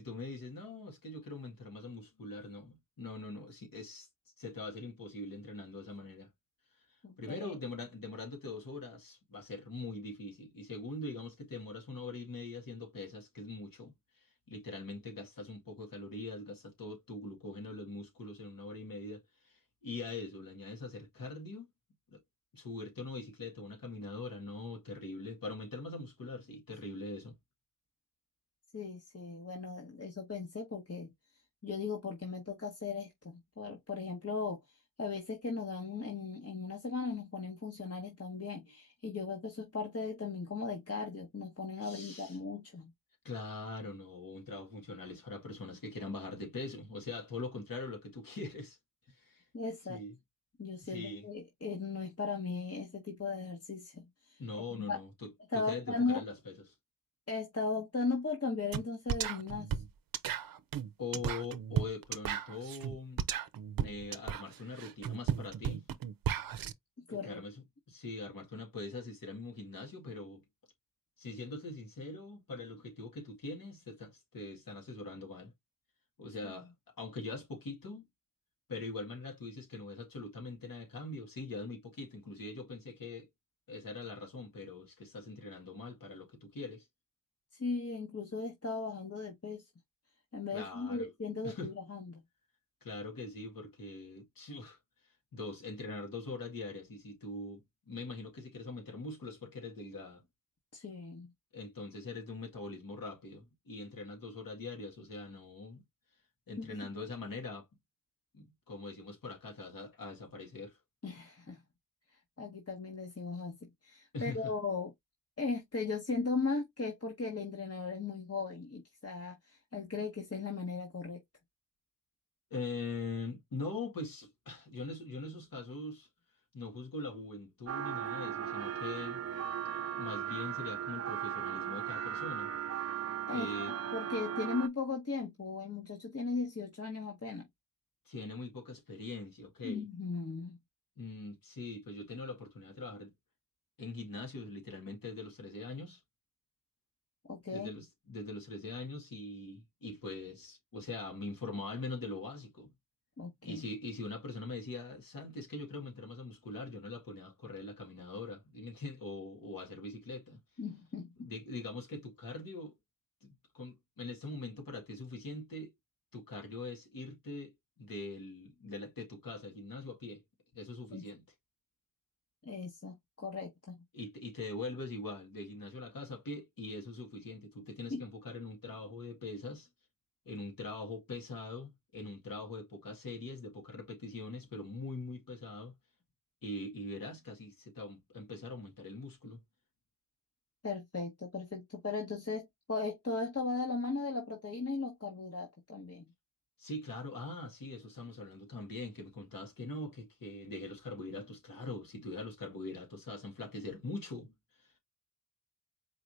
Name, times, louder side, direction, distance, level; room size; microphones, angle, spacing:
voice 1, 0.0-4.1 4.4-6.3 7.2-21.7 22.1-22.2 22.5-27.4 41.8-42.4 43.2-48.8 49.1-49.4 49.9-50.1 50.8-51.3 54.4-56.6 61.0-63.2 63.8-65.9 67.1-70.4 71.2-75.5 76.2-76.7 77.0-78.1 78.7-83.3 83.7-86.9 90.5-91.1 91.4-91.7 92.8-94.8 95.3-100.2 101.5-105.8 106.5-107.7 108.3-110.8 114.1-114.5 122.5-126.1 126.5-129.2 130.0-132.5 133.3-133.7 138.1-139.9 141.0-143.1 143.8-146.0 147.5-152.7 153.4-160.4 161.2-162.7 163.2-165.7 166.1-170.2 170.5-171.2 173.9-179.7 180.3-185.7 186.4-189.4 196.6-204.7, left 3 dB, 80° left, 1.8 m, -43 dB
voice 2, 7.0-7.6 28.7-31.1 31.6-34.6 35.0-42.9 49.5-50.0 50.6-54.4 54.7-55.0 55.5-56.2 57.3-59.8 67.1-67.4 76.4-76.5 87.5-89.6 90.3-92.1 100.7-101.3 106.6-106.8 111.0-111.6 112.4-114.9 115.4-121.2 133.3-133.5 133.9-137.5 139.6-140.6 147.3-147.7 153.2-153.6 160.6-161.3 170.9-171.1 172.4-173.8 177.9-178.0 190.6-196.1, left 4 dB, 45° left, 1.5 m, -37 dB
sound 1, 58.7-58.8 59.1-66.7, right 9 dB, 85° right, 0.5 m, -35 dB
sound 2, 127.7-134.7, right 9 dB, 45° right, 0.6 m, -37 dB
4.9 x 3.2 x 2.5 m
cardioid pair, 45°, 34 cm